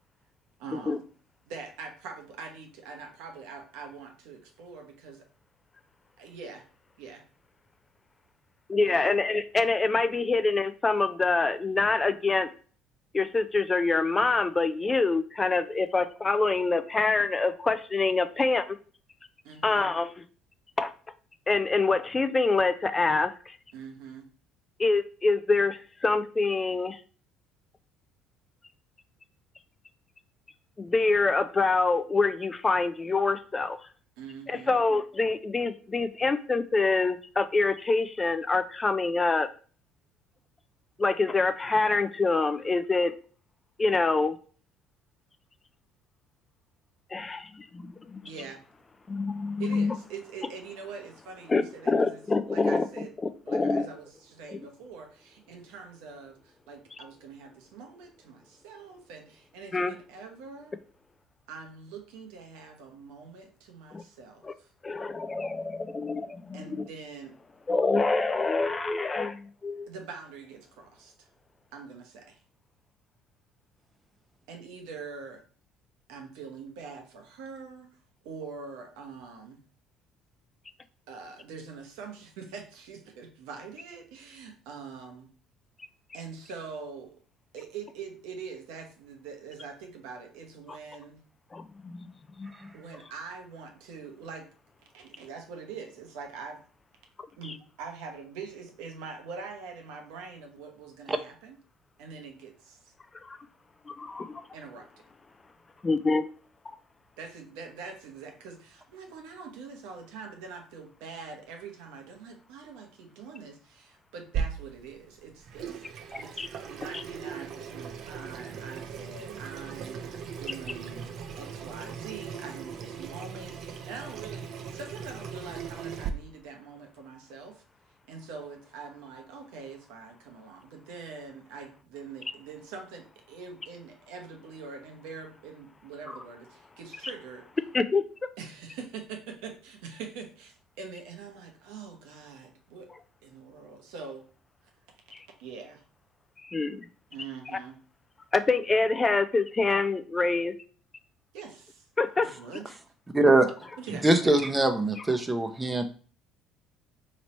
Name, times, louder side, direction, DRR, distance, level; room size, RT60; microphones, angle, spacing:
voice 1, 0.6-1.0 1.5-5.2 6.2-6.7 7.0-7.2 8.8-9.1 19.4-19.9 23.7-24.3 34.2-34.8 48.2-48.6 49.6-53.1 53.4-60.8 61.5-64.7 66.5-67.4 69.9-71.3 71.7-72.4 74.5-75.4 76.1-78.0 78.2-79.6 81.1-85.3 86.1-87.2 87.5-91.2 92.7-94.5 94.9-96.6 97.4-101.6 102.0-102.9 104.5-104.9 107.2-115.8 116.2-120.1 120.4-127.6 128.1-137.5 138.4-142.9 143.2-144.3 144.6-144.7 145.4-145.8 147.1-147.8 151.3-151.9 152.2-152.6 153.8-154.3, right 5 dB, 80° right, 4 dB, 0.9 m, -44 dB
voice 2, 8.7-12.5 13.1-18.6 19.6-20.2 20.8-20.9 21.5-23.6 24.8-27.0 30.8-33.8 34.5-39.5 41.0-43.1 43.8-44.4 47.1-48.3 49.1-50.0 51.5-52.9 53.5-53.9 54.5-54.6 59.7-59.9 63.9-64.0 64.4-64.5 64.8-66.8 67.7-69.9 91.5-92.1 92.4-92.5 97.4-97.5 103.2-103.4 103.9-104.4 105.8-106.2 116.4-116.5 116.9-117.0 137.7-138.0 146.4-146.8 148.3-150.5 152.0-152.3, left 3 dB, 25° left, 11 dB, 0.4 m, -26 dB
Water tap faucet / Sink (filling or washing), 114.3-126.1, right 7 dB, 60° right, 0.5 m, -38 dB
voice 3, 153.1-153.5 154.0-155.8, right 2 dB, 15° right, 6 dB, 0.7 m, -23 dB
3.1 x 2.9 x 4.2 m, 0.41 s
supercardioid pair, 75°, 0 cm